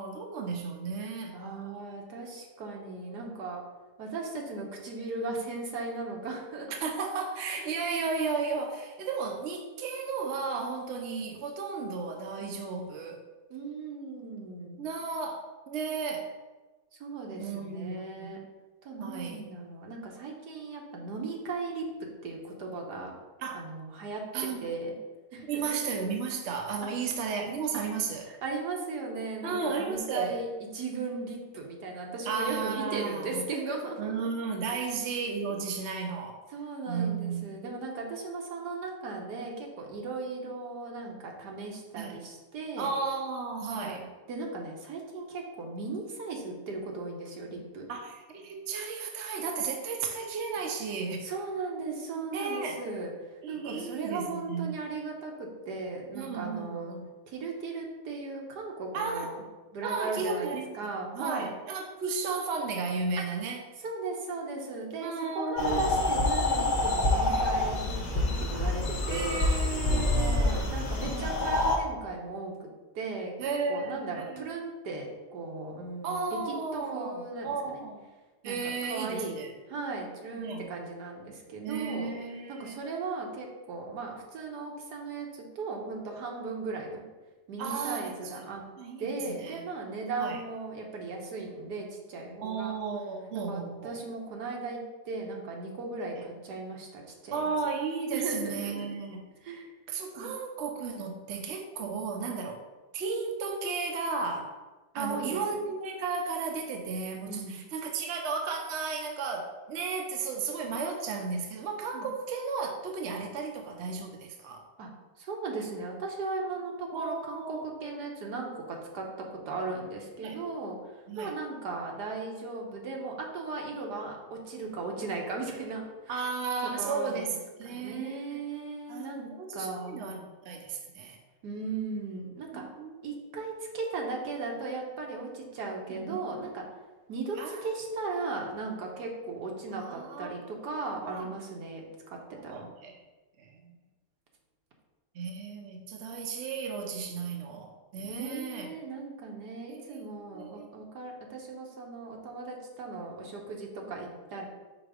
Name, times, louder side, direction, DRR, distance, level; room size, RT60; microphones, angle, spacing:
voice 1, 0.0-1.4 6.8-13.2 14.8-16.3 17.4-17.9 18.2-18.3 19.0-19.5 23.4-23.6 24.3-24.7 25.5-28.3 29.4-30.4 32.2-33.4 34.0-36.4 36.9-37.6 42.0-42.3 42.8-44.0 47.9-51.2 52.3-52.8 53.4-54.7 56.1-57.1 58.9-59.3 59.8-60.7 61.2-63.6 65.0-65.9 67.2-67.5 69.1-70.6 73.4-74.5 76.0-78.0 78.4-79.5 80.4-80.8 81.6-82.8 87.6-88.2 88.8-89.6 90.2-90.4 92.4-94.0 96.1-96.2 97.3-99.2 99.9-102.6 102.9-104.6 104.9-114.6 116.9-117.6 120.2-120.4 121.1-121.3 126.1-127.3 127.6-128.4 128.9-131.2 132.5-133.0 135.9-136.2 137.4-137.6 139.7-140.3 141.0-141.4 142.3-143.0 143.4-143.8 145.1-148.7 149.7-150.7, right 5 dB, 55° right, 2 dB, 0.9 m, -34 dB
voice 2, 1.3-3.6 4.0-6.7 12.4-12.5 13.5-14.8 17.0-18.4 18.8-21.9 22.2-23.1 23.5-24.9 25.3-25.6 28.3-30.5 30.7-34.3 34.7-34.9 35.5-35.6 36.5-42.9 43.7-47.9 51.2-53.1 53.5-56.9 57.3-59.4 59.7-61.6 63.8-69.5 70.1-72.7 73.0-77.8 78.4-79.4 79.7-82.1 82.5-87.0 87.5-88.6 89.0-92.7 93.5-97.5 98.1-98.9 99.4-99.7 100.2-100.3 104.9-105.4 107.3-107.6 111.9-112.1 114.8-114.9 115.2-126.2 126.8-127.3 127.6-130.3 131.4-132.6 133.0-136.6 137.1-142.7 148.0-154.5, right 3 dB, 80° right, 0 dB, 1.6 m, -37 dB
sound 1, 65.6-71.8, left 2 dB, 45° left, 0.6 m, -27 dB
5.0 x 4.0 x 5.0 m, 1.2 s
omnidirectional pair, 1.7 m